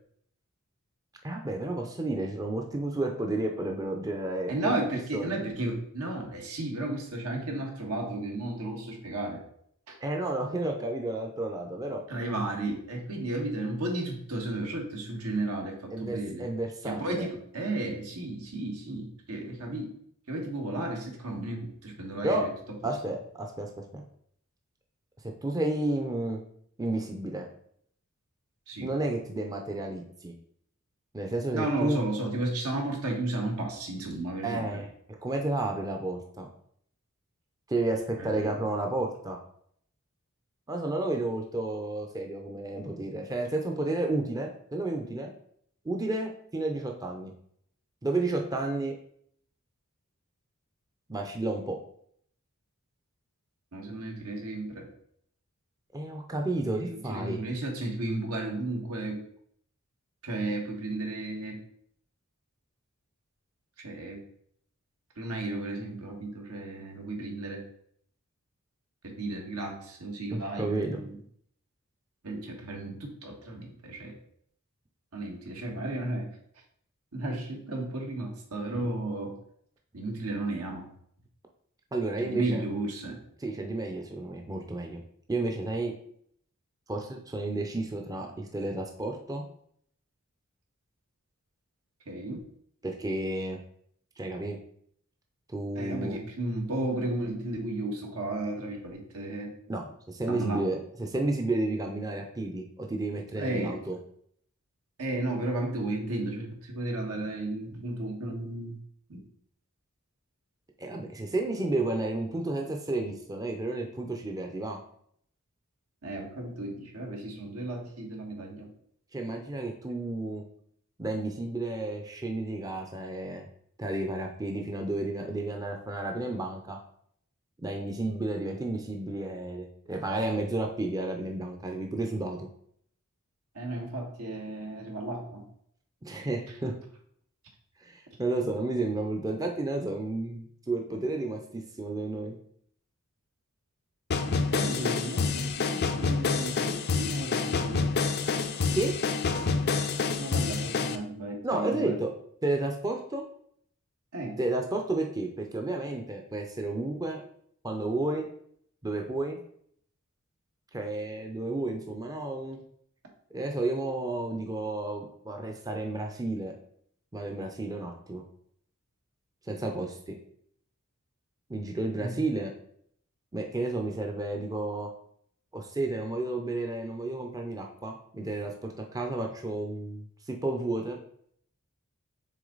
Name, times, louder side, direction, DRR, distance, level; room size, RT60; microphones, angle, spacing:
voice 1, 1.2-4.7 5.1-5.4 10.0-12.0 15.9-17.3 22.2-22.5 22.8-24.0 25.2-26.4 26.8-27.5 28.8-30.3 31.1-32.0 34.4-34.9 35.2-36.5 37.7-39.4 40.7-45.3 45.8-47.3 48.0-48.9 51.1-51.8 55.9-57.4 70.3-71.0 81.9-82.6 83.4-85.0 85.3-85.9 86.9-89.4 92.8-93.6 94.2-94.6 95.5-96.2 99.7-104.0 110.8-114.8 119.1-120.4 121.0-123.5 123.8-126.8 127.6-132.5 136.0-136.8 137.8-142.4 148.7-148.9 151.4-152.1 152.4-153.2 154.4-157.2 157.6-158.3 158.8-159.4 160.7-162.6 163.3-166.5 167.1-168.2 169.5-170.2 171.5-172.5 173.3-174.9 175.5-181.0, right 2 dB, 15° right, 3 dB, 0.6 m, -32 dB
voice 2, 4.5-9.4 9.9-10.0 12.1-16.5 16.8-19.9 20.3-22.5 28.7-28.9 31.5-34.8 38.2-38.5 53.7-54.9 56.7-59.2 60.2-61.6 63.8-64.2 65.1-67.6 69.0-71.1 72.2-74.1 75.1-76.3 77.1-79.3 79.9-80.9 82.2-83.2 92.0-92.4 95.7-99.5 100.3-100.6 101.1-101.2 103.4-103.7 105.0-108.8 109.1-109.2 116.0-118.7 124.8-124.9 133.5-135.4 144.2-147.9 150.2-151.9 154.1-154.4 172.0-172.2, right 2 dB, 80° right, 1 dB, 1.6 m, -34 dB
sound 1, 144.1-151.0, left 4 dB, 50° left, 0.5 m, -28 dB
6.3 x 4.0 x 3.9 m, 0.66 s
head